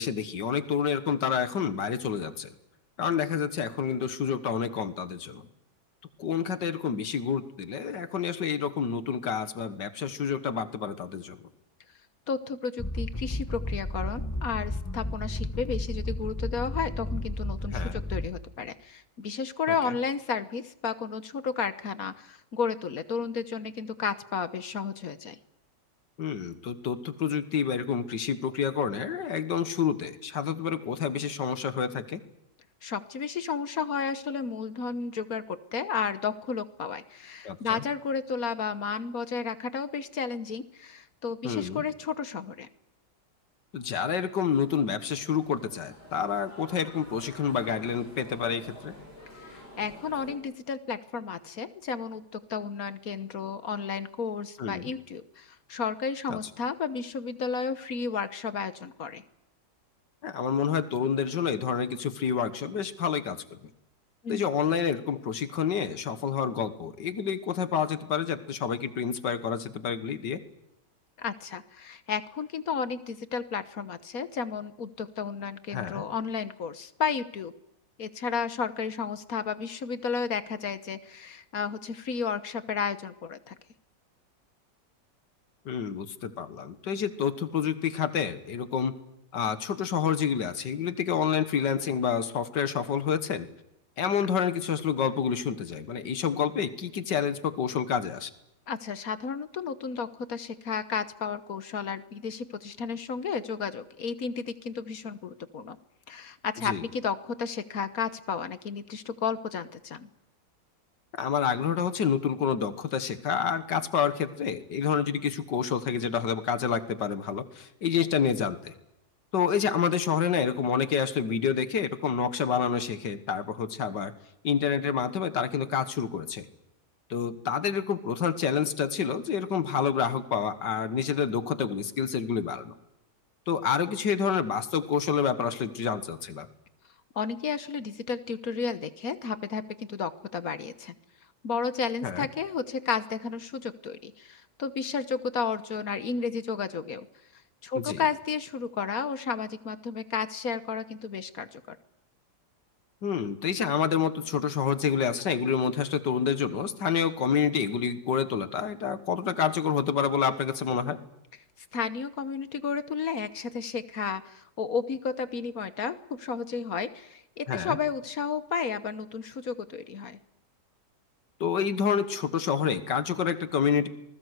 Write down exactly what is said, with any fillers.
এসে দেখি অনেক তরুণ এরকম তারা এখন বাইরে চলে যাচ্ছে। কারণ দেখা যাচ্ছে এখন কিন্তু সুযোগটা অনেক কম তাদের জন্য। তো কোন খাতে এরকম বেশি গুরুত্ব দিলে এখন আসলে এইরকম নতুন কাজ বা ব্যবসার সুযোগটা বাড়তে পারে তাদের জন্য? তথ্য প্রযুক্তি, কৃষি প্রক্রিয়াকরণ আর স্থাপনা শিল্পে বেশি যদি গুরুত্ব দেওয়া হয়, তখন কিন্তু নতুন হ্যাঁ। সুযোগ তৈরি হতে পারে। বিশেষ করে ওকে। অনলাইন সার্ভিস বা কোনো ছোট কারখানা গড়ে তুললে তরুণদের জন্য কিন্তু কাজ পাওয়া বেশ সহজ হয়ে যায়। হুম। তো তথ্য প্রযুক্তি বা এরকম কৃষি প্রক্রিয়াকরণের একদম শুরুতে সাধারণত করে কোথায় বেশি সমস্যা হয়ে থাকে? সবচেয়ে বেশি সমস্যা হয় আসলে মূলধন জোগাড় করতে আর দক্ষ লোক পাওয়ায়। আচ্ছা। বাজার গড়ে তোলা বা মান বজায় রাখাটাও বেশ চ্যালেঞ্জিং, তো বিশেষ হুম। করে ছোট শহরে। তো যারা এরকম নতুন ব্যবসা শুরু করতে চায় তারা কোথায় এরকম প্রশিক্ষণ বা গাইডলাইন পেতে পারে এই ক্ষেত্রে? এখন অনেক ডিজিটাল প্ল্যাটফর্ম আছে, যেমন উদ্যোক্তা উন্নয়ন কেন্দ্র, অনলাইন কোর্স বা হুম। ইউটিউব। সরকারি আচ্ছা। সংস্থা বা বিশ্ববিদ্যালয়ও ফ্রি ওয়ার্কশপ আয়োজন করে। হ্যাঁ, আমার মনে হয় তরুণদের জন্য এই ধরনের কিছু ফ্রি ওয়ার্কশপ বেশ ভালোই কাজ করবে। তো এই যে অনলাইনে এরকম প্রশিক্ষণ নিয়ে সফল হওয়ার গল্প, এগুলি কোথায় পাওয়া যেতে পারে যাতে সবাইকে একটু ইন্সপায়ার করা যেতে পারে এগুলি দিয়ে? আচ্ছা, এখন কিন্তু অনেক ডিজিটাল প্ল্যাটফর্ম আছে, যেমন উদ্যোক্তা উন্নয়ন কেন্দ্র, হ্যাঁ। অনলাইন কোর্স বা ইউটিউব। এছাড়া সরকারি সংস্থা বা বিশ্ববিদ্যালয়ে দেখা যায় যে আহ, হচ্ছে ফ্রি ওয়ার্কশপের আয়োজন করে থাকে। হুম, বুঝতে পারলাম। তো এই যে তথ্য প্রযুক্তি খাতের এরকম আহ, ছোট শহর যেগুলি আছে এগুলি থেকে অনলাইন ফ্রিল্যান্সিং বা সফটওয়্যার সফল হয়েছেন এমন ধরনের কিছু আসলে গল্পগুলো শুনতে চাই। মানে এইসব গল্পে কি কি চ্যালেঞ্জ বা কৌশল কাজে আসে? আচ্ছা, সাধারণত নতুন দক্ষতা শেখা, কাজ পাওয়ার কৌশল আর বিদেশি প্রতিষ্ঠানের সঙ্গে যোগাযোগ, এই তিনটি দিক কিন্তু ভীষণ গুরুত্বপূর্ণ। আচ্ছা, জি। আপনি কি দক্ষতা শেখা, কাজ পাওয়া নাকি নির্দিষ্ট গল্প জানতে চান? আমার আগ্রহটা হচ্ছে নতুন কোনো দক্ষতা শেখা আর কাজ পাওয়ার ক্ষেত্রে এই ধরনের যদি কিছু কৌশল থাকে যেটা হয়তো কাজে লাগতে পারে ভালো, এই জিনিসটা নিয়ে জানতে। তো এই যে আমাদের শহরে না এরকম অনেকে আসলে ভিডিও দেখে এরকম নকশা বানানো শেখে, তারপর হচ্ছে আবার ইন্টারনেটের মাধ্যমে তারা কিন্তু কাজ শুরু করেছে। তো তাদের এরকম প্রধান চ্যালেঞ্জটা ছিল যে এরকম ভালো গ্রাহক পাওয়া আর নিজেদের দক্ষতাগুলি স্কিল সেটগুলি বাড়ানো। তো আরো কিছু এই ধরনের বাস্তব কৌশলের ব্যাপার আসলে একটু জানতে চাচ্ছিলাম। অনেকেই আসলে ডিজিটাল টিউটোরিয়াল দেখে ধাপে ধাপে কিন্তু দক্ষতা বাড়িয়েছেন। বড় চ্যালেঞ্জ হ্যাঁ। থাকে হচ্ছে কাজ দেখানোর সুযোগ তৈরি, তো বিশ্বাসযোগ্যতা অর্জন আর ইংরেজি যোগাযোগেও। ছোট জি। কাজ দিয়ে শুরু করা ও সামাজিক মাধ্যমে কাজ শেয়ার করা কিন্তু বেশ কার্যকর। হুম, তো এই যে আমাদের মতো ছোট শহর যেগুলি আছে না এগুলোর মধ্যে আসলে তরুণদের জন্য স্থানীয় কমিউনিটি এগুলি গড়ে তোলাটা এটা কতটা কার্যকর হতে পারে বলে আপনার কাছে মনে হয়? স্থানীয় কমিউনিটি গড়ে তুললে একসাথে শেখা ও অভিজ্ঞতা বিনিময়টা খুব সহজেই হয়। এতে হ্যাঁ। সবাই উৎসাহ পায়, আবার নতুন সুযোগও তৈরি হয়। তো এই ধরনের ছোট শহরে কার্যকর একটা কমিউনিটি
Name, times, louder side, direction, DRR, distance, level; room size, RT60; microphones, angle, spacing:
voice 1, 0.0-2.5 3.0-5.4 6.2-11.4 17.7-18.0 26.2-32.2 37.5-37.8 41.4-41.8 43.7-49.0 54.6-54.9 56.3-56.4 60.2-63.4 64.3-70.4 75.7-76.0 85.7-88.9 89.3-93.5 94.0-98.3 106.6-106.8 111.2-118.7 119.3-124.1 124.4-126.5 127.1-132.7 133.5-136.5 142.0-142.3 147.9-148.0 153.0-161.0 167.5-167.8 171.4-173.9, left 7 dB, 85° left, 12 dB, 2.0 m, -28 dB
voice 2, 12.3-25.4 32.8-42.7 49.4-59.2 64.2-64.4 71.2-77.5 78.0-83.6 98.7-105.8 106.1-110.1 137.2-140.9 141.4-147.1 147.6-151.8 161.7-170.2, left 6 dB, 60° left, 13 dB, 1.5 m, -32 dB
sound 1, 12.8-18.6, left 1 dB, 10° left, 1.0 m, -33 dB
sound 2, 43.8-50.4, left 1 dB, 35° left, 8.2 m, -49 dB
27.0 x 20.5 x 8.1 m, 0.84 s
omnidirectional pair, 1.8 m